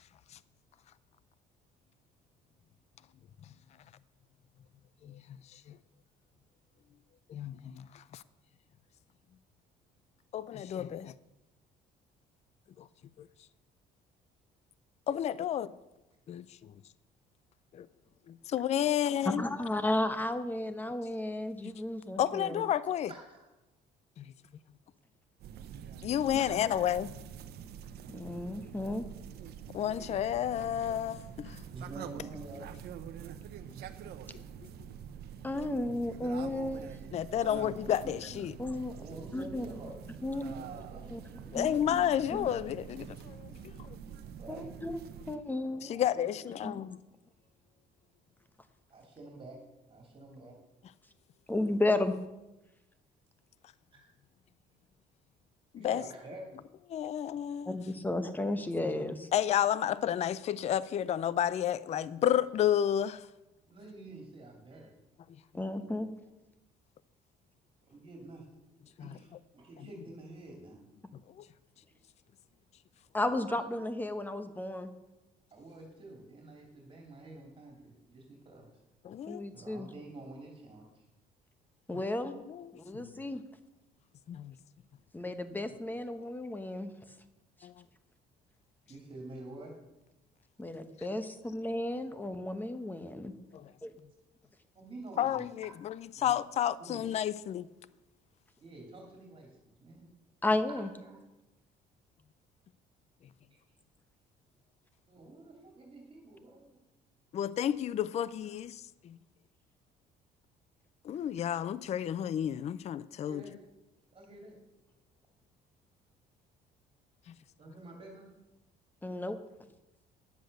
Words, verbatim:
He has shit beyond any of I've ever seen. Open that door, bitch. Open that door. To win. Uh, I win, I win. You lose. Open that door right quick. You win anyway. Mm-hmm. One trap. Mm-hmm. Now, if that don't work, you got that shit. Mm-hmm. That ain't mine, it's yours. She got that shit on. You better. Best. Yeah. I just saw a string she ass. Hey, y'all, I'm about to put a nice picture up here. Don't nobody act like brr duh. Mm-hmm. I was dropped on the head when I was born. I was too. And I used to bang my head on concrete just because. Yeah. Me too. They ain't gonna win this challenge. Well, we'll see. May the best man or woman wins. You said may the what? May the best man or woman win. Hurry, Bree. Talk, talk to him nicely. Yeah, talk to me nicely, man. I am. Well, thank you, the fuck is. Ooh, y'all, I'm trading her in. I'm trying to tell you. Nope.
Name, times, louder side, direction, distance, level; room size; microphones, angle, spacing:
voice 1, 7.3-8.2 10.3-11.1 12.8-12.9 13.2-13.3 15.1-15.7 16.3-16.7 17.7-17.9 18.3-19.4 22.2-23.1 24.2-24.3 26.0-27.1 29.7-31.6 34.6-34.7 37.1-38.6 41.5-43.9 45.8-47.0 55.7-56.0 56.9-57.8 59.3-63.3 71.4-71.5 79.0-79.4 82.5-83.2 84.3-84.5 87.6-87.7 93.5-93.7 95.2-97.7 107.3-109.2 111.0-113.4, left 10 dB, 40° left, 0.4 m, -31 dB
voice 2, 19.2-22.6 26.3-26.4 28.1-29.1 35.4-36.9 38.0-38.2 38.6-38.9 39.3-39.7 40.2-40.6 41.1-41.2 41.5-42.0 42.3-42.5 44.5-45.0 45.3-45.9 46.6-46.8 51.5-52.1 57.7-59.3 65.5-66.1 73.1-74.9 79.3-79.9 81.9-82.3 82.7-83.4 85.1-86.9 90.6-93.3 93.8-93.9 100.4-100.9 119.0-119.4, left 1 dB, 10° left, 1.0 m, -33 dB
voice 3, 23.1-23.5 26.4-26.9 31.1-31.2 31.7-32.6 37.5-37.7 38.9-40.0 40.5-41.7 44.4-44.7 45.9-46.6 48.9-49.6 49.9-50.6 53.9-54.0 55.7-56.5 63.7-64.9 67.9-68.4 69.0-70.8 73.5-73.6 75.5-78.7 79.5-81.1 88.9-89.7 94.7-95.4 96.1-96.3 96.8-97.0 98.6-99.5 99.8-100.1 100.7-101.2 103.5-103.6 105.1-106.8 113.2-113.5 114.1-114.6 117.6-118.3, right 2 dB, 30° right, 2.7 m, -48 dB
sound 1, 25.4-45.4, right 8 dB, 70° right, 0.8 m, -46 dB
10.5 x 7.7 x 6.6 m
cardioid pair, 110°, 17 cm